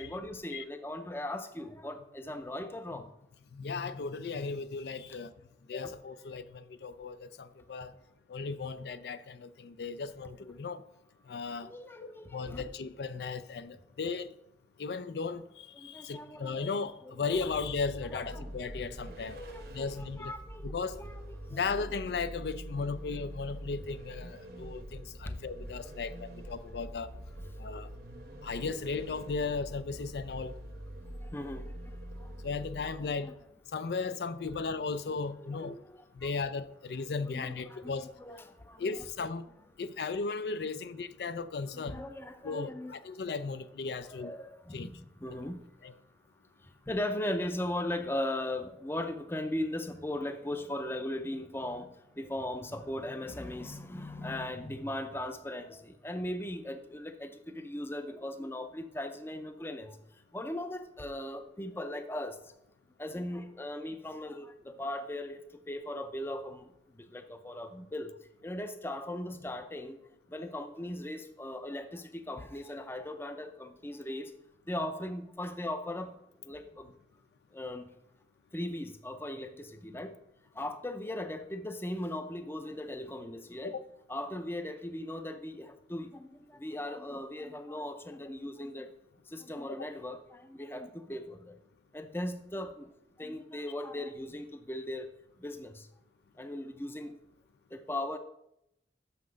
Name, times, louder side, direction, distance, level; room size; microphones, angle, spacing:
voice 1, 0.0-3.1 11.6-12.7 15.8-16.5 17.3-17.5 18.1-18.5 19.2-20.7 21.0-21.2 21.5-21.6 31.3-31.7 33.2-33.3 35.4-36.3 37.3-38.4 38.7-39.3 41.7-42.9 44.2-45.7 46.9-60.0 60.3-62.4 63.0-65.4 65.7-66.6 67.0-68.1 68.4-70.0 70.3-74.3 74.7-76.2 76.5-76.9 77.5-77.9 78.5-80.2 80.6-83.8 84.1-88.9 89.3-91.6 91.9-92.9 93.2-95.1 95.4-95.9 96.4-97.1 97.7-98.2, left 1 dB, 15° left, 0.5 m, -38 dB
voice 2, 3.5-5.3 5.7-7.9 8.3-10.8 11.3-11.7 12.0-14.3 14.8-19.4 19.7-20.3 20.6-21.0 21.5-27.1 27.6-27.9 28.4-30.5 32.4-33.3 33.7-35.8 36.2-38.1 38.8-39.4 39.8-42.0 42.4-44.3 44.7-44.9 45.8-45.9 83.6-83.8, left 4 dB, 70° left, 0.4 m, -36 dB
Vehicle, 17.3-33.2, equal, 60° right, 1.0 m, -44 dB
6.6 x 5.8 x 6.2 m
head